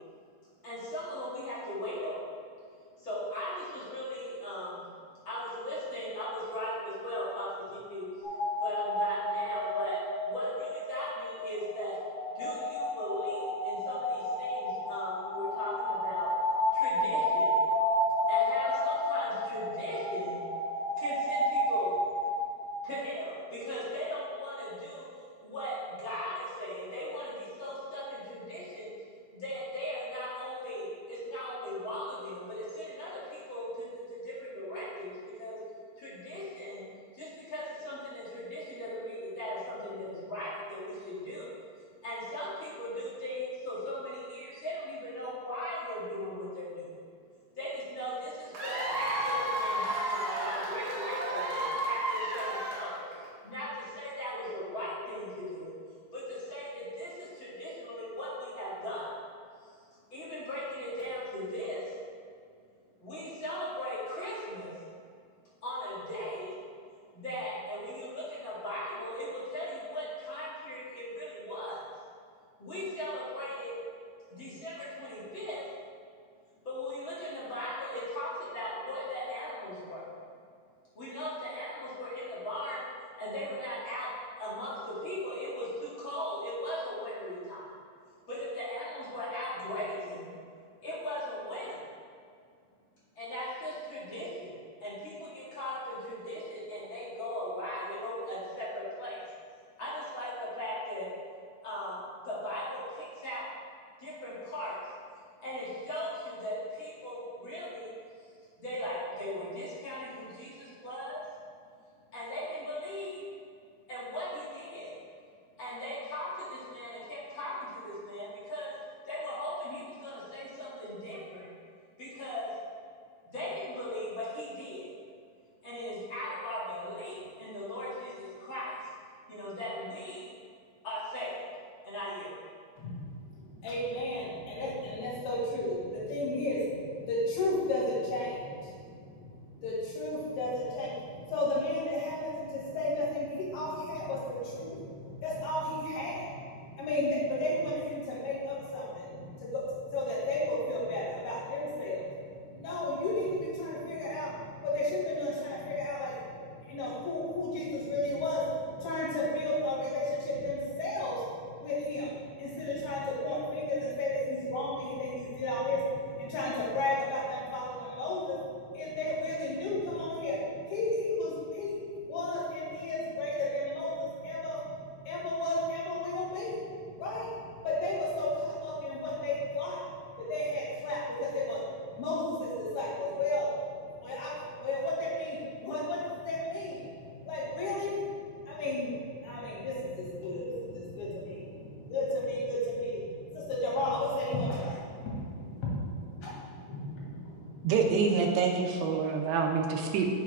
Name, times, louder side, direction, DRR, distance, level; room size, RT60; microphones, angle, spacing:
voice 1, 0.6-2.1 3.0-4.8 5.3-8.1 8.6-12.0 12.3-16.3 16.7-17.5 18.3-20.4 21.0-21.9 22.8-25.1 25.4-28.9 29.3-35.6 36.0-36.9 37.1-41.5 42.0-46.9 47.6-52.9 53.4-55.7 56.1-59.1 60.1-61.8 63.0-64.7 65.6-66.5 67.1-71.9 72.6-73.7 74.3-75.6 76.6-80.1 81.0-82.8 83.1-84.1 84.4-87.7 88.3-90.3 90.8-91.8 93.2-94.5 94.8-99.2 99.8-101.1 101.6-103.4 104.0-104.8 105.4-107.9 108.6-111.2 112.1-113.2 113.9-115.0 115.6-118.7 119.1-121.5 122.0-122.5 123.3-124.9 125.6-128.9 129.3-130.3 130.8-131.3 131.8-132.3, left 1 dB, 40° left, -9 dB, 1.8 m, -38 dB
sound 1, 8.2-22.9, left 1 dB, 75° left, 4.2 m, -31 dB
Cheering / Applause / Crowd, 48.5-53.3, right 1 dB, 65° right, 2.1 m, -32 dB
voice 2, 132.8-171.8 172.1-197.7, left 1 dB, 90° left, -5 dB, 4.2 m, -33 dB
voice 3, 197.6-200.1, right 5 dB, 85° right, 3 dB, 3.0 m, -27 dB
7.5 x 7.1 x 3.5 m, 2.2 s
omnidirectional pair, 5.1 m